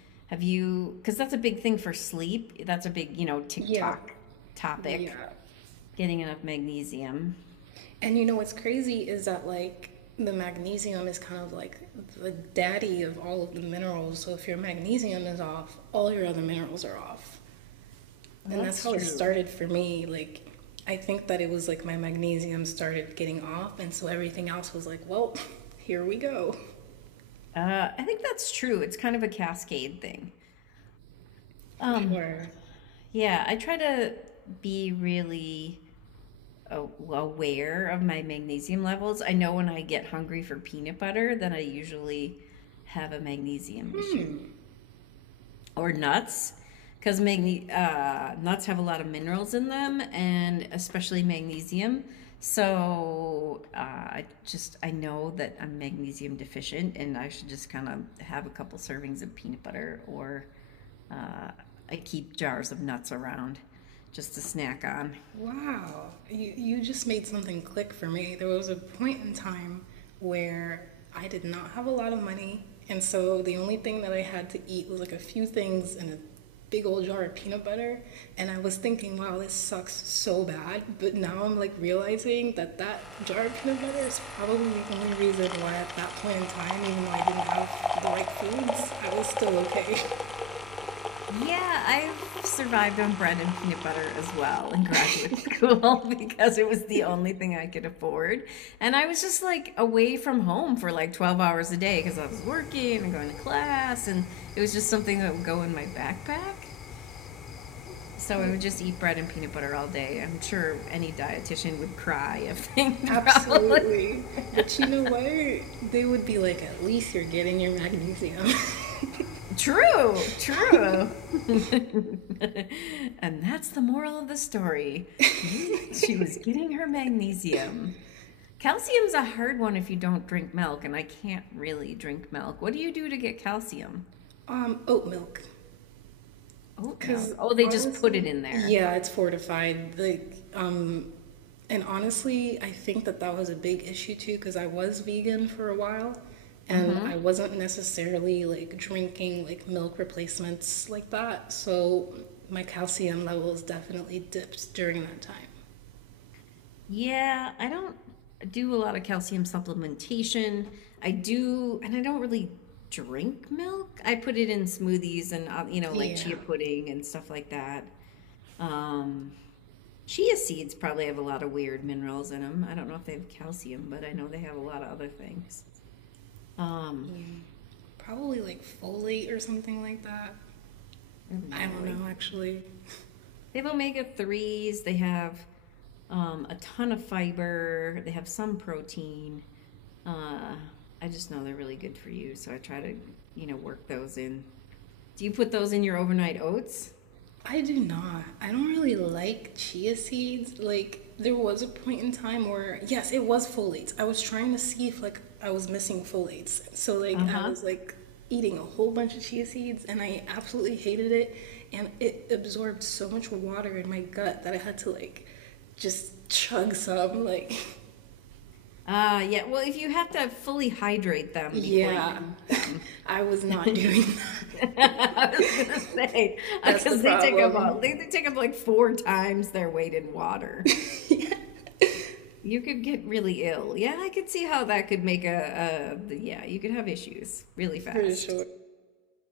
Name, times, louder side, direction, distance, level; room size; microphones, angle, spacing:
voice 1, 0.3-4.0 4.6-5.1 6.0-7.4 18.4-19.2 27.5-30.3 31.8-32.5 33.1-34.2 34.5-35.8 36.7-42.3 42.9-44.3 45.8-60.4 61.1-61.5 61.9-63.6 64.1-65.2 91.3-107.0 108.2-113.8 114.5-114.6 119.6-121.1 121.3-127.9 128.6-134.0 136.8-138.7 146.7-147.1 156.9-158.0 158.4-162.6 162.9-167.9 168.6-169.3 170.1-175.5 176.6-177.1 181.3-182.0 183.5-185.4 186.1-189.4 190.1-190.7 191.0-194.4 195.2-196.9 207.1-207.5 218.9-222.8 223.5-223.8 224.5-230.7 232.4-237.3 237.6-238.0, left 17 dB, 70° left, 0.4 m, -29 dB
voice 2, 3.6-4.0 4.8-5.3 7.8-9.7 10.2-17.4 18.5-20.5 20.9-26.7 31.9-32.5 43.9-44.5 65.3-69.8 70.2-70.9 71.1-76.2 76.7-90.2 94.9-95.6 96.9-97.1 108.4-108.6 113.1-119.4 120.2-121.0 121.5-121.7 125.2-126.3 127.5-127.7 128.0-128.3 134.5-135.5 137.0-137.4 137.6-138.2 138.5-141.1 141.7-146.3 146.7-155.5 165.9-166.4 171.8-171.9 177.0-177.4 178.0-180.3 181.5-183.0 197.4-207.8 208.3-215.5 215.8-217.8 221.5-224.6 225.4-226.0 226.7-227.8 230.6-231.5 231.8-232.2 237.9-238.4, right 12 dB, 75° right, 0.6 m, -30 dB
sound 1, 83.0-96.2 96.5-96.6, left 2 dB, 10° left, 0.4 m, -35 dB
sound 2, 101.8-121.8, left 6 dB, 35° left, 1.0 m, -43 dB
18.5 x 6.6 x 6.8 m
supercardioid pair, 105°, 0 cm